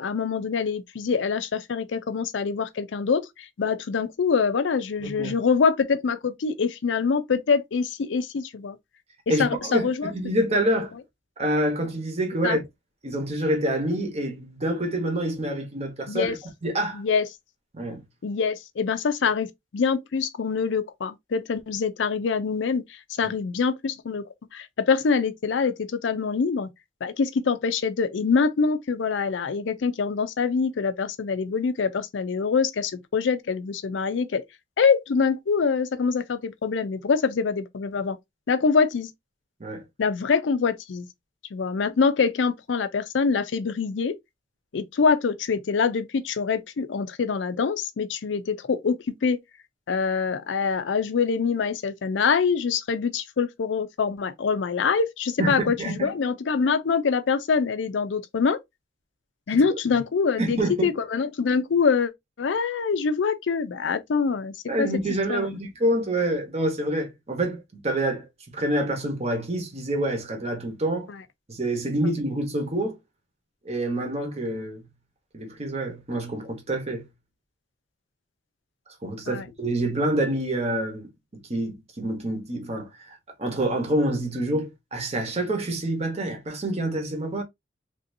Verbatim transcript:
À un moment donné, elle est épuisée, elle lâche l'affaire et qu'elle commence à aller voir quelqu'un d'autre, bah, tout d'un coup, heu, voilà, je Mmh je je mh. revois peut-être ma copie et finalement peut-être et si et si, tu vois? Et Et je ça re pense que ça ce rejoint que ce tu que disais tout à l'heure, oui? heu, quand tu disais que, voilà, Ça ils ont toujours été amis et d'un côté, maintenant, il se met avec une autre personne, et là, Yes, tu dis: «Ah!» yes, ouais. yes, et ben, ça, ça arrive bien plus qu'on ne le croit. Peut-être ça nous est arrivé à nous-mêmes, ça Mmh. arrive bien plus qu'on ne le croit. La personne, elle était là, elle était totalement libre, bah, qu'est-ce qui t'empêchait de et maintenant que, voilà, elle a il y a quelqu'un qui rentre dans sa vie, que la personne, elle évolue, que la personne, elle est heureuse, qu'elle se projette, qu'elle veut se marier, qu'elle hé! Tout d'un coup, heu, ça commence à faire des problèmes. Mais pourquoi ça faisait pas des problèmes avant? La convoitise, Ouais. la vraie convoitise, tu vois? Maintenant, quelqu'un prend la personne, la fait briller et toi, te tu étais là depuis, tu aurais pu entrer dans la danse, mais tu étais trop occupé, heu, à à jouer les Me, Myself and I, je serai beautiful for all for my all my life. Je sais pas à quoi tu jouais, mais en tout cas, maintenant que la personne, elle est dans d'autres mains, maintenant, tout d'un coup, heu, tu es excité, quoi. Maintenant, tout d'un coup, heu: «Ouais, je vois que», bah, attends, heu, c'est Ah, quoi je cette m'étais jamais histoire? rendu compte, ouais. Non, c'est vrai. En fait, tu avais tu prenais la personne pour acquise, tu disais: «Ouais, elle sera là tout le temps». Ouais, C'est c'est limite une OK. roue de secours et maintenant que qu'elle est prise, ouais, non, je comprends tout à fait. Je comprends tout à fait Ouais. et j'ai plein d'amis, heu, qui qui me qui me dit enfin, entre entre eux, on se dit toujours: «Ah, c'est à chaque fois que je suis célibataire, il y a personne qui est intéressé par moi».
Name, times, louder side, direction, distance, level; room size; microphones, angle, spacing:
voice 1, 0.0-8.8 9.4-10.1 12.4-12.6 16.1-16.4 16.9-17.3 18.2-24.2 24.5-26.7 27.0-34.4 34.8-38.2 38.5-39.1 40.0-41.1 41.5-44.2 44.7-49.4 49.9-58.6 59.5-62.1 62.4-64.9 65.3-65.5 79.3-79.4, left 5 dB, 85° left, 0.5 m, -25 dB
voice 2, 5.0-5.3 9.3-10.9 11.4-12.6 13.0-16.3 16.6-17.0 17.7-18.0 23.2-23.3 39.6-39.8 55.4-56.1 60.4-60.9 64.7-71.1 71.5-73.0 73.6-74.8 75.3-77.1 79.0-87.4, right 1 dB, 35° right, 1.0 m, -27 dB
3.3 x 2.6 x 2.5 m
head